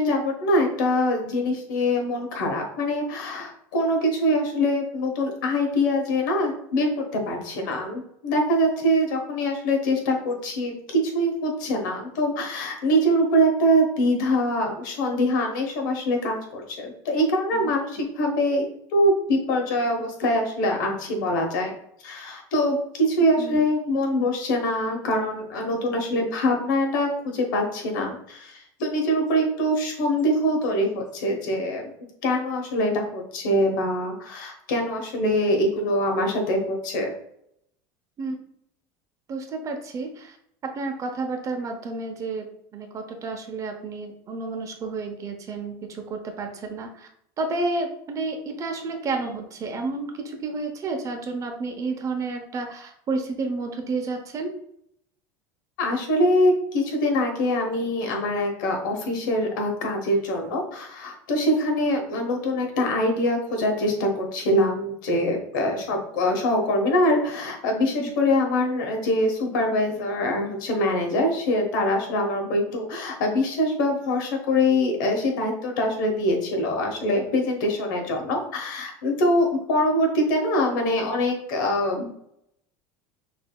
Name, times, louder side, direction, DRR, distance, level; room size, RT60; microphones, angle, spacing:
voice 1, 0.0-18.7 18.9-21.7 22.0-31.9 32.2-37.1 55.8-82.2, left 1 dB, 85° left, 3 dB, 1.2 m, -24 dB
voice 2, 39.3-40.4 40.6-42.5 42.7-47.1 47.4-54.5 68.0-68.1, right 3 dB, 35° right, 4 dB, 0.7 m, -31 dB
6.1 x 2.7 x 2.3 m, 0.71 s
supercardioid pair, 125°, 10 cm